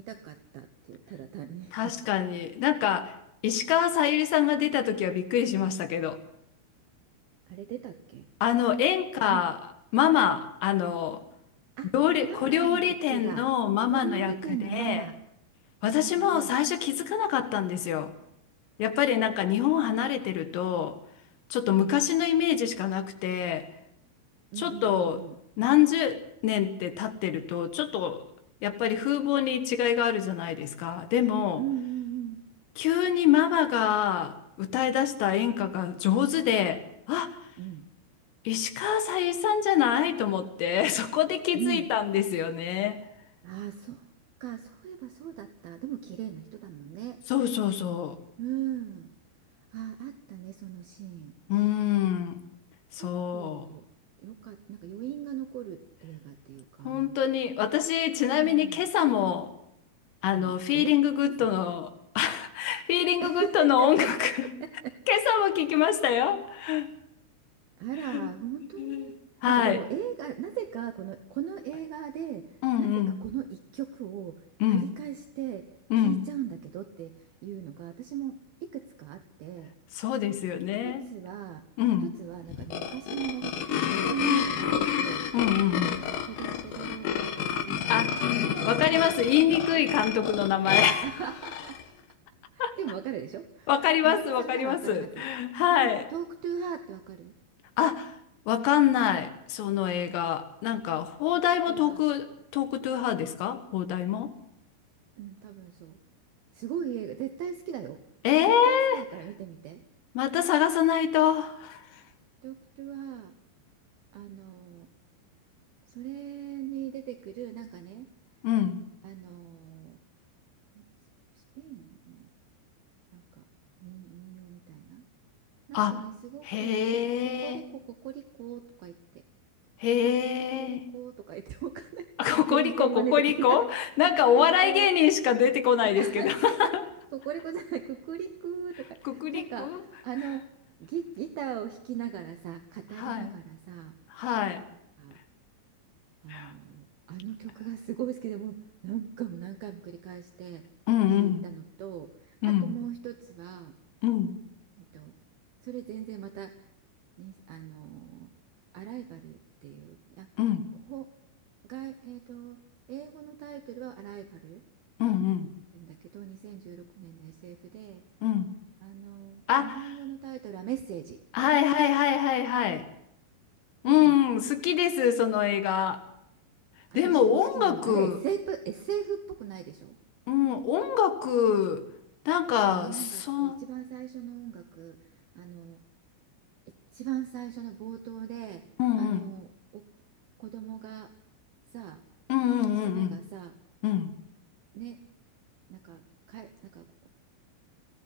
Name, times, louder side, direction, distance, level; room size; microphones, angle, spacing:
voice 1, 0.0-2.0 7.5-8.3 9.3-9.4 11.8-11.9 12.2-13.5 13.9-15.2 15.8-16.5 21.8-22.0 24.5-25.4 31.6-32.5 37.6-37.9 41.5-41.9 43.4-44.1 44.4-47.2 48.4-49.1 49.7-51.3 52.9-53.8 54.2-57.1 58.3-58.8 60.3-61.5 63.2-64.3 64.6-65.0 67.8-69.2 69.5-72.9 73.2-75.7 76.0-79.7 80.8-81.6 82.0-85.3 86.0-87.1 87.5-87.8 88.6-88.8 89.5-89.8 91.0-91.8 92.5-93.7 94.0-95.2 95.7-97.3 101.7-102.0 105.2-106.0 106.5-108.0 108.5-109.8 112.4-113.3 114.1-114.9 115.9-118.1 119.0-120.0 120.7-120.9 121.4-122.3 123.1-123.4 123.8-125.0 125.7-129.2 130.6-132.1 132.4-133.9 134.2-134.9 135.8-136.7 137.1-140.5 140.8-143.9 145.0-145.2 146.2-150.6 151.2-153.7 154.8-155.1 155.6-156.5 157.2-158.3 158.7-160.3 160.9-161.1 161.7-162.6 162.9-164.6 165.7-168.0 168.8-171.2 173.9-174.2 176.9-180.0 182.7-185.0 185.4-185.8 186.7-188.6 189.0-189.9 190.4-191.1 191.7-192.0 192.7-193.5 194.7-195.0 195.7-196.0 196.3-197.1, right 10 dB, 80° right, 2.2 m, -38 dB
voice 2, 1.7-3.2 3.4-6.2 8.4-9.6 9.9-11.2 11.9-14.3 14.6-15.0 15.8-18.1 18.8-21.0 21.5-23.7 24.6-25.2 25.6-28.2 28.6-31.6 32.8-36.8 37.1-37.4 38.5-43.0 47.3-48.2 51.5-52.4 52.9-53.7 56.9-59.5 60.2-64.5 65.1-66.9 68.1-68.3 68.8-69.1 69.4-69.8 72.6-73.2 74.6-74.9 75.9-76.2 80.0-81.0 81.8-82.1 85.3-86.0 87.9-88.3 88.7-91.1 92.6-92.8 93.7-96.1 97.8-98.1 98.5-104.3 108.3-109.0 110.2-111.8 118.4-118.8 125.7-126.0 126.5-127.6 129.8-130.8 132.2-136.9 139.1-139.8 143.0-143.3 144.1-144.7 146.3-146.5 150.9-151.4 152.4-152.8 154.0-154.4 160.4-160.7 165.0-165.5 168.2-168.5 169.5-169.8 171.3-172.8 173.8-176.0 177.0-178.2 180.3-181.8 182.3-183.6 188.8-189.2 192.3-193.1 193.8-194.1, left 10 dB, 85° left, 4.2 m, -25 dB
sound 1, 82.5-91.8, left 8 dB, 65° left, 3.5 m, -29 dB
22.5 x 17.0 x 8.0 m
omnidirectional pair, 5.9 m